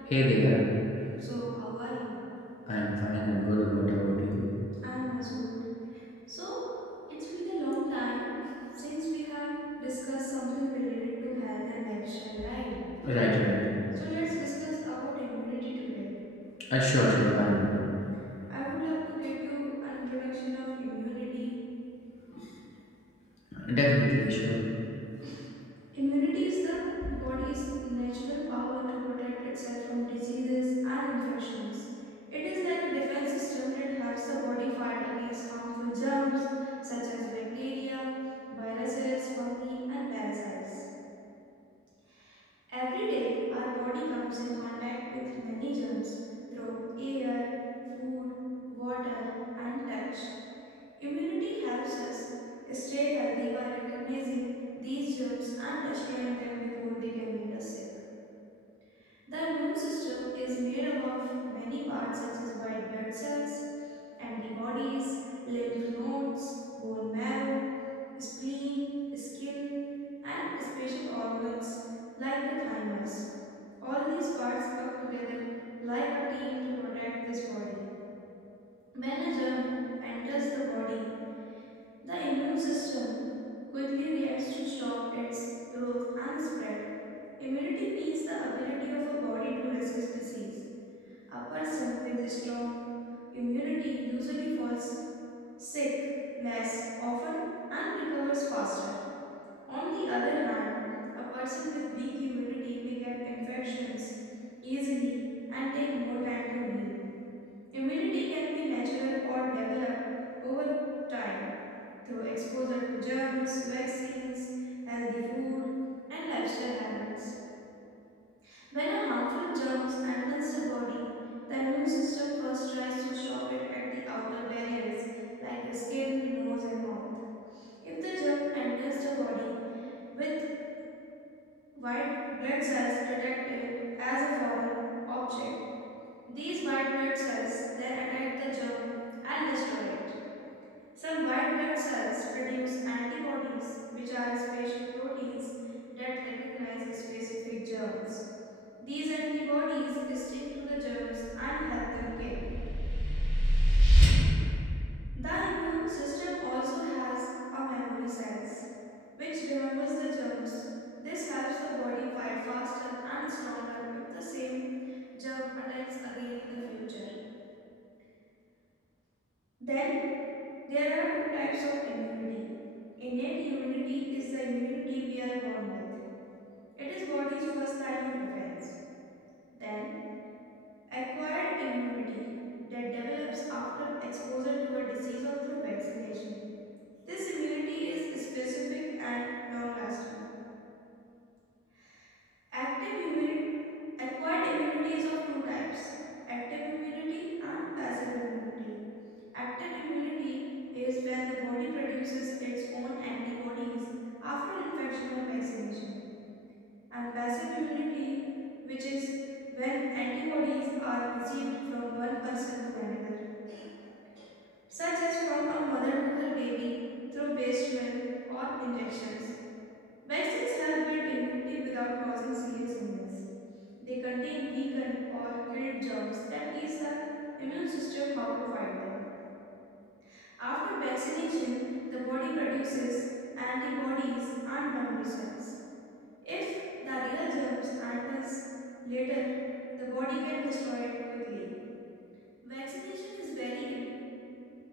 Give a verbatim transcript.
Hey there, So, how are you? I'm fine, I'm good. What about you? I'm also good. So, it's been a long time since we have discussed something related to health and lifestyle, right? Right, right. So, let's discuss about immunity today. Uh, sure, sure, why not? I would love to give you an introduction of immunity. Definitely, sure. Immunity is the body's natural power to protect itself from diseases and infections. It is like a defense system that helps the body fight against harmful germs such as bacteria, viruses, fungi, and parasites. Every day, our body comes in contact with many germs through air, food, water, and touch. Immunity helps us stay healthy by recognizing these germs and destroying them before they can make us sick. The immune system is made up of many parts such as white blood cells, antibodies, lymph nodes, bone marrow, spleen, skin, and special organs like the thymus. All these parts work together like a team to protect this body. When a germ enters the body, the immune system quickly reacts to stop its growth and spread. Immunity means the ability of a body to resist disease. A person with a strong immunity usually falls sick less often and recovers faster. On the other hand, a person with weak immunity may get infections easily and take more time to heal. Immunity can be natural or developed over time through exposure to germs, vaccines, healthy food, and lifestyle habits. When a harmful germs enters the body, the immune system first tries to stop it at the outer barriers like the skin, nose, and mouth. If the germ enters the body with white blood cells detect it as a foreign object, these white blood cells then attack the germ and destroy it. Some white blood cells produce antibodies, which are special proteins that recognize specific germs. These antibodies stick to the germs and help them kill. The immune system also has a memory cells, which remembers the germs. This helps the body fight faster and stronger if the same germ attacks again in the future. Then there are two types of immunity. Innate immunity is the immunity we are born with. It is body's first line of defense. Then acquired immunity that develops after exposure to a disease or through vaccination. This immunity is specific and long lasting. Active immunity Acquired immunity is of two types: active immunity and passive immunity. Active immunity is when the body produces its own antibodies after infection or vaccination. And passive immunity, which is when antibodies are received from one person to another, such as from a mother to her baby through breast milk or injections. Vaccines help build immunity without causing serious illness. They contain weakened or killed germs that teach the immune system how to fight them. After vaccination, the body produces antibodies and memory cells. If the real germs enters later, the body can destroy it quickly. Vaccination is very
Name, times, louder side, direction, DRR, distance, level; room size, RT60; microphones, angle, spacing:
voice 1, 0.1-0.6 2.7-4.4 13.0-13.7 16.7-17.7 23.5-24.6, equal, 35° left, -3 dB, 0.3 m, -26 dB
voice 2, 1.2-2.2 2.5-2.6 4.8-5.6 5.9-6.6 7.1-8.2 8.8-12.7 13.9-16.1 18.5-21.6 25.2-25.5 25.9-31.8 32.3-38.1 38.5-40.8 42.1-42.4 42.7-46.2 46.5-47.5 47.9-48.3 48.7-49.2 49.5-50.3 51.0-52.2 52.7-57.8 59.3-67.6 68.2-69.8 70.2-71.7 72.1-73.2 73.8-75.4 75.8-77.8 78.9-81.1 82.0-83.2 83.7-86.8 87.4-90.6 91.3-92.8 93.3-94.9 95.6-96.1 96.4-97.4 97.7-99.0 99.6-100.8 101.1-104.1 104.6-105.2 105.5-107.0 107.7-110.0 110.4-110.8 111.1-111.5 112.0-115.7 116.1-117.3 118.4-121.1 121.5-127.0 127.5-130.3 131.7-135.5 136.3-138.9 139.2-140.0 141.0-145.5 145.9-148.2 148.8-152.4 155.1-158.6 159.1-160.6 161.0-167.1 169.6-170.0 170.7-172.5 173.0-175.8 176.8-178.7 179.5-179.9 180.9-182.3 182.6-186.4 187.1-190.2 191.7-192.1 192.5-193.4 194.0-195.9 196.3-198.8 199.3-200.4 200.7-203.8 204.2-206.0 206.9-208.2 208.6-213.2 213.4-214.3 214.7-216.8 217.1-218.0 218.2-219.3 220.0-223.1 223.8-227.0 227.4-229.0 230.1-233.0 233.4-235.5 236.2-238.4 238.8-239.3 239.7-241.5 242.4-243.8, equal, 65° right, -10 dB, 1.1 m, -34 dB
sound 1, 151.2-154.0, equal, 10° left, 1.1 m, -25 dB
3.6 x 2.2 x 2.7 m, 2.8 s
head